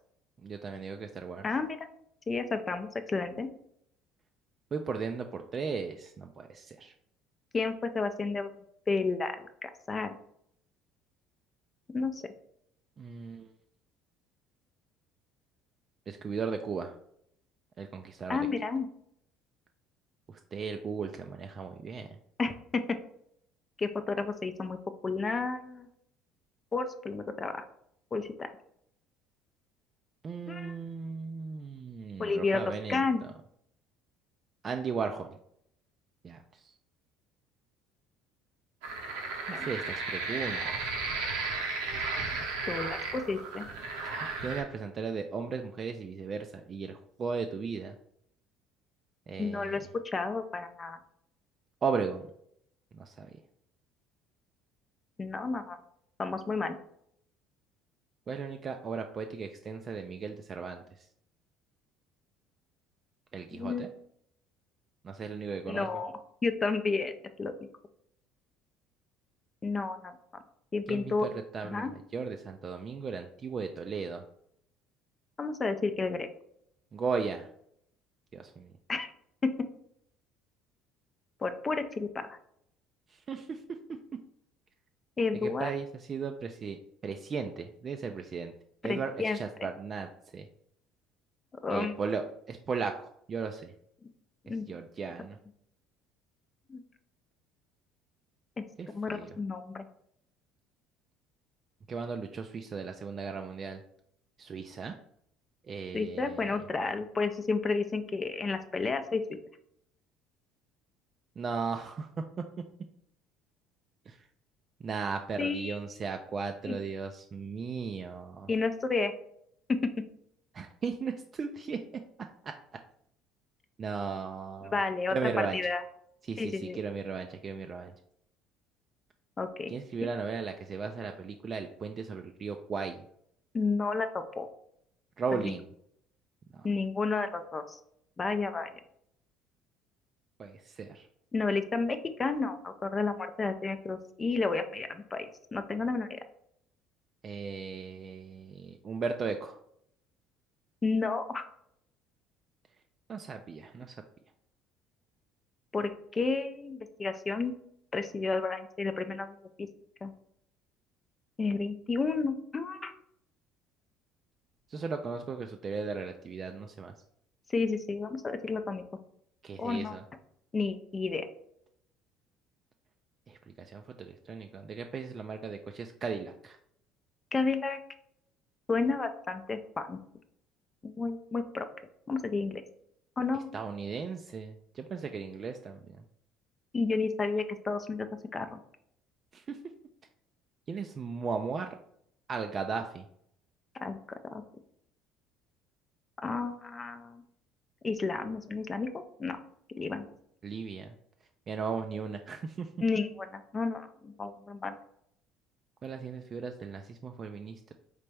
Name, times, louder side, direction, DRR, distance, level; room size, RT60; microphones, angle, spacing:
voice 1, 0.4-1.5 4.7-6.9 13.0-13.5 16.1-16.9 17.8-18.4 20.3-22.2 30.2-33.0 34.6-35.4 36.2-36.7 39.5-40.8 44.0-44.1 44.4-48.0 49.3-49.9 51.8-52.2 52.9-53.3 58.3-61.1 63.3-63.9 65.0-66.0 70.9-74.2 76.9-77.5 78.3-78.7 83.1-83.6 85.4-88.5 88.8-90.5 91.7-93.7 94.7-95.4 98.8-99.4 101.9-103.8 104.4-104.9 105.7-106.5 111.4-112.1 112.4-112.5 114.1-114.3 114.8-118.5 120.5-121.8 122.4-122.5 123.8-124.8 125.1-125.6 126.2-127.9 129.7-133.0 135.2-135.7 136.5-136.7 140.4-141.1 147.2-149.6 153.1-154.0 164.7-166.9 169.4-170.0 173.3-176.6 183.5-186.0 189.3-189.6 190.7-191.7 192.3-193.0 200.4-200.9 201.5-202.7 205.8-207.7, right 5 dB, 40° right, 5 dB, 0.3 m, -36 dB
voice 2, 1.4-1.9 2.3-3.5 7.5-8.5 8.9-10.1 11.9-12.2 18.3-18.9 22.4-23.0 23.8-24.8 25.0-25.9 26.7-27.6 28.1-28.5 30.5-30.8 32.2-32.6 32.9-33.2 39.5-39.7 42.7-43.7 49.4-51.0 55.2-55.8 56.2-56.7 63.5-63.9 65.7-66.1 66.4-67.1 67.4-67.7 69.6-70.1 70.7-71.3 71.6-71.9 75.4-76.3 78.9-79.1 79.4-79.6 81.4-82.4 85.2-85.7 88.8-89.4 91.6-91.9 94.4-94.6 96.7-96.8 98.9-99.9 105.9-109.2 115.4-115.8 116.6-116.8 118.5-119.1 119.7-119.8 124.7-125.8 126.4-126.8 129.4-129.7 133.5-134.5 135.3-135.5 136.6-137.8 138.2-138.7 141.3-145.3 145.5-146.2 150.8-151.4 155.7-157.5 157.9-159.7 160.0-160.1 161.4-162.9 167.5-168.8 169.6-170.0 170.5-171.3 177.3-177.8 178.7-180.0 180.8-181.7 182.1-182.6 183.2-183.5 186.7-188.1 188.3-188.6 193.8-194.0 194.3-194.4 196.2-197.2 197.8-199.4 199.8-200.1 202.8-204.8, left 4 dB, 30° left, 8 dB, 0.4 m, -31 dB
sound 1, 38.8-44.6, right 4 dB, 75° right, 0.8 m, -34 dB
4.1 x 3.2 x 3.3 m, 0.72 s
hypercardioid pair, 65°, 0 cm